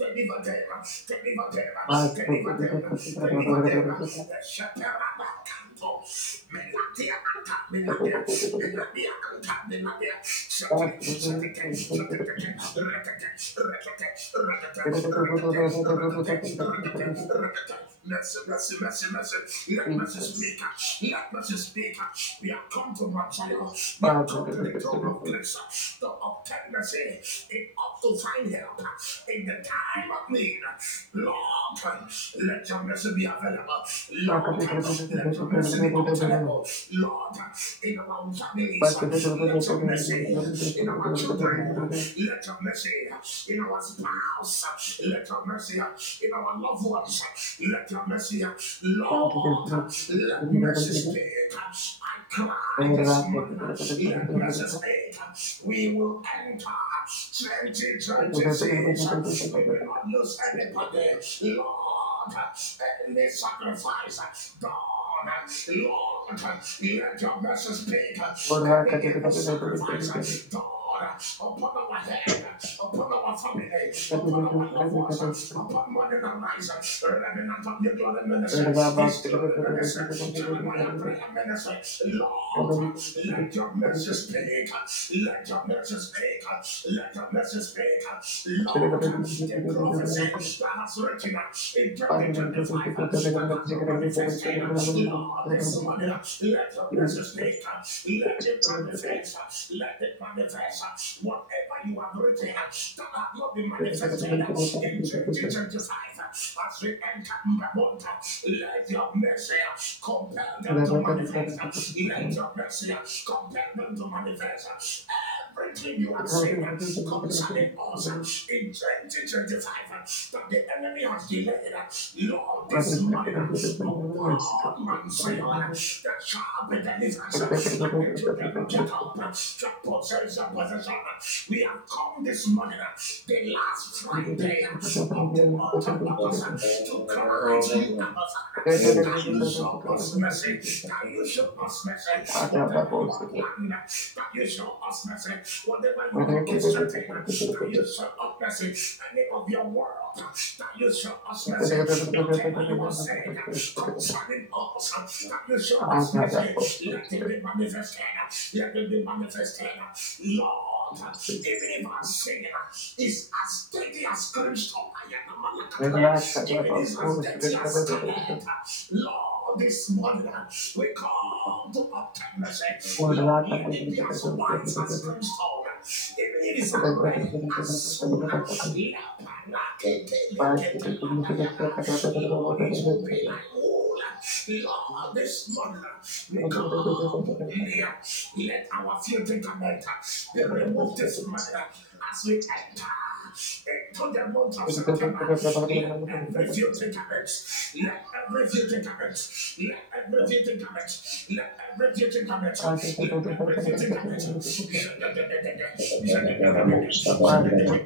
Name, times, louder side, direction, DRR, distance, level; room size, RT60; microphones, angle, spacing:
voice 1, 0.0-0.6 2.2-2.5 3.2-3.8 4.8-5.1 5.8-5.9 7.0-7.2 7.5-8.4 9.0-9.1 10.0-10.6 14.5-14.6 15.8-16.0 16.6-16.8 17.4-17.5 18.1-18.2 18.5-18.9 20.0-20.1 20.4-20.5 20.8-21.2 21.8-21.9 22.2-22.8 23.1-23.2 24.0-24.1 24.8-25.1 26.7-27.0 27.8-28.5 29.7-30.0 30.3-30.5 31.1-31.7 32.4-32.5 33.1-33.8 34.1-34.4 35.1-35.2 35.5-36.6 36.9-37.1 37.8-38.2 38.5-38.8 39.5-40.4 40.8-41.1 41.4-41.5 42.2-42.3 42.6-43.0 43.5-43.8 44.1-44.4 45.0-45.2 45.5-45.9 46.3-47.2 47.6-47.8 48.1-48.5 48.8-49.6 50.1-50.7 51.4-51.5 52.3-53.4 54.0-54.5 54.8-55.0 55.7-56.4 56.7-57.0 57.3-59.1 59.5-60.5 60.8-61.1 61.4-62.5 62.8-63.3 63.8-64.0 64.6-65.4 65.7-66.2 66.4-66.5 66.8-68.3 68.7-69.3 70.8-71.1 71.6-72.3 72.9-73.3 73.7-73.8 74.4-75.1 75.7-76.5 76.9-77.5 77.8-78.6 79.0-79.4 80.7-80.9 81.5-81.7 82.0-82.6 83.3-84.2 84.5-84.8 85.1-85.8 86.2-86.3 86.9-87.0 87.3-87.4 87.8-88.0 88.5-88.9 89.8-89.9 90.2-90.3 90.6-91.3 91.8-92.1 92.8-92.9 94.4-94.6 95.0-95.3 95.9-96.2 96.4-97.1 98.1-98.3 100.6-100.7 101.5-102.3 103.1-103.2 103.6-103.7 104.0-104.1 105.1-105.2 105.5-105.6 107.0-107.1 107.5-107.9 108.4-108.6 108.9-109.7 110.1-110.2 110.9-111.1 112.0-112.5 113.3-113.4 115.1-115.4 116.0-116.1 116.4-116.5 117.6-117.7 118.3-118.9 119.3-119.4 120.5-120.6 121.0-121.6 122.2-123.2 124.2-126.1 126.5-127.1 128.7-129.0 129.9-131.0 131.3-131.6 132.0-132.6 133.3-133.7 134.1-134.6 135.2-135.7 136.1-136.2 137.2-137.9 138.8-138.9 139.3-141.0 141.8-142.2 142.5-142.6 143.0-143.1 143.6-143.7 144.3-144.5 144.8-144.9 145.3-145.4 145.8-146.6 147.3-147.4 147.7-147.8 148.4-148.9 149.2-149.9 150.8-150.9 151.5-151.6 152.6-152.9 153.6-153.7 154.0-154.1 154.5-154.6 155.5-155.8 156.1-156.7 157.3-157.7 158.0-158.1 158.5-159.0 159.4-159.5 160.2-160.8 161.4-161.8 162.3-162.4 163.0-163.4 164.0-164.6 165.9-166.1 166.5-166.9 167.5-167.6 168.1-168.2 168.9-170.2 170.8-171.5 172.4-172.7 173.5-173.6 174.4-174.5 175.2-175.6 176.2-177.2 177.5-177.6 178.0-178.2 178.7-178.9 179.5-180.0 182.4-183.2 183.6-183.9 184.3-184.8 185.2-185.3 185.6-185.7 186.3-186.4 186.7-186.8 187.5-187.9 188.4-188.6 188.8-189.7 190.4-191.1 192.3-192.4 192.9-193.1 193.7-194.5 195.7-195.8 196.6-196.7 197.1-197.2 197.5-197.9 198.3-198.8 199.6-199.7 200.1-200.4 201.8-202.5 203.0-203.1 203.5-203.6 204.7-204.8 206.0-206.2 207.3-207.4, right 2 dB, 75° right, 0 dB, 1.8 m, -27 dB
voice 2, 1.9-4.2 8.0-8.7 10.7-12.3 14.8-17.3 19.9-20.0 24.0-25.3 34.2-36.5 38.8-42.1 49.1-49.8 50.4-51.1 52.8-54.0 54.3-54.8 58.2-59.7 68.5-70.4 74.1-75.6 78.5-81.1 82.5-82.9 83.4-83.5 83.9-84.0 84.4-84.5 88.7-90.5 92.1-96.1 96.9-97.1 97.4-97.5 98.6-99.2 103.8-105.5 110.7-111.6 112.2-112.3 116.2-117.7 118.0-118.3 122.7-124.5 125.3-125.8 127.3-128.9 134.1-134.5 134.8-136.6 138.6-140.2 140.6-140.7 142.3-143.1 143.3-143.4 146.1-147.7 151.6-153.7 155.8-157.0 161.3-161.4 165.8-168.4 173.0-175.2 176.8-178.8 180.4-182.9 183.3-183.4 186.4-187.8 190.5-191.1 194.9-196.4 202.6-204.8 207.2-207.8, left 1 dB, 5° right, 0 dB, 1.4 m, -27 dB
voice 3, 12.4-12.7 72.3-72.4 136.2-136.3 136.6-138.0 138.8-139.0 139.3-139.5 139.9-140.0 140.5-140.6 141.0-141.1 155.2-155.3 172.8-172.9 179.8-179.9 205.9-207.8, equal, 35° right, -4 dB, 2.4 m, -24 dB
11.0 x 4.1 x 2.6 m, 0.38 s
head